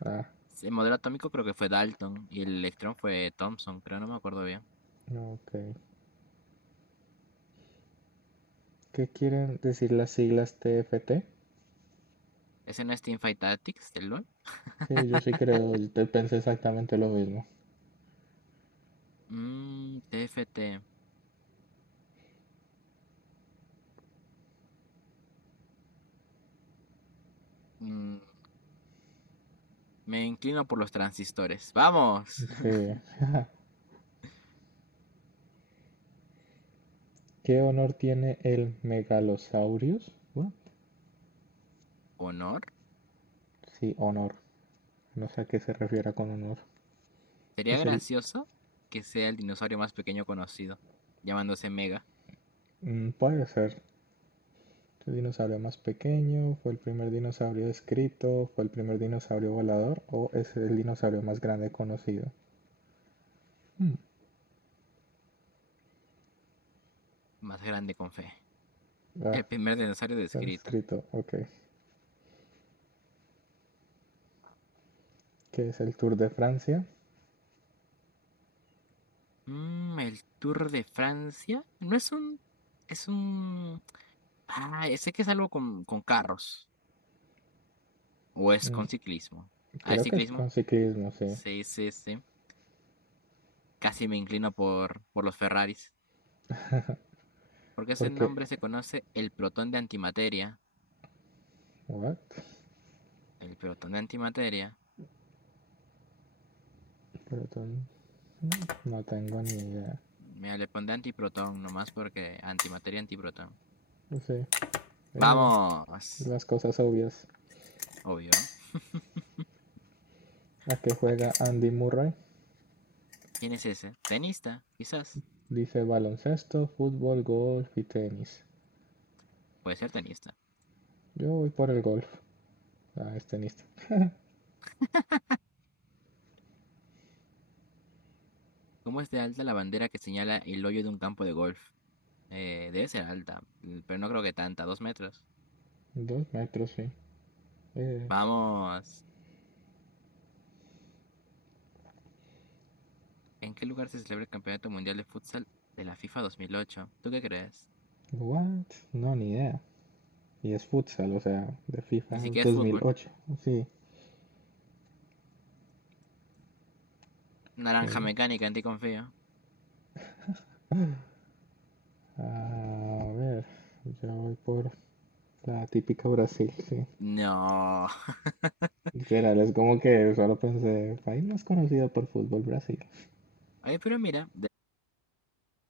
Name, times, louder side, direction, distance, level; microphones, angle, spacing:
voice 1, 0.0-0.3 5.1-5.7 8.9-11.2 14.9-17.4 32.4-33.5 37.4-40.5 43.7-44.4 45.2-46.6 47.7-48.0 52.8-53.8 55.1-62.3 63.8-64.0 69.2-69.5 70.3-71.5 75.5-76.9 88.6-88.9 89.9-91.4 96.5-97.0 98.0-98.4 101.9-102.6 105.0-105.1 107.3-107.9 108.4-110.0 114.1-114.5 115.1-115.5 116.2-117.3 117.6-117.7 120.7-122.2 125.5-128.4 131.2-132.2 133.0-134.1 145.9-146.9 147.8-148.1 158.1-159.6 160.4-163.7 164.0-164.1 167.8-168.1 170.0-170.4 170.7-171.1 172.2-174.7 175.4-176.9 178.9-183.1, right 2 dB, 15° right, 0.3 m, -29 dB
voice 2, 0.6-4.6 12.7-15.2 19.3-20.8 27.8-28.2 30.1-33.0 42.2-42.6 47.6-48.4 48.9-50.8 51.2-52.0 67.4-68.3 69.3-70.6 79.5-82.4 82.9-83.8 84.5-86.6 88.4-89.4 89.8-90.4 91.4-92.2 93.8-95.9 97.8-100.6 103.4-104.7 110.2-113.5 115.2-116.3 118.0-118.9 121.5-121.6 123.4-125.1 129.7-130.3 134.6-135.2 138.9-141.6 142.3-145.1 148.1-149.0 153.4-155.4 155.8-157.5 162.1-162.8 167.6-169.1 177.0-178.3 179.0-179.1 183.6-184.5, left 1 dB, 15° left, 1.8 m, -32 dB
sound 1, 108.5-108.9 109.3-109.7 111.4-111.9 112.6-112.8 114.2-114.3 114.5-115.8 117.5-118.1 118.3-118.7 120.6-121.6 123.1-123.6 123.9-124.2, left 7 dB, 80° left, 1.4 m, -35 dB
omnidirectional pair, 1.2 m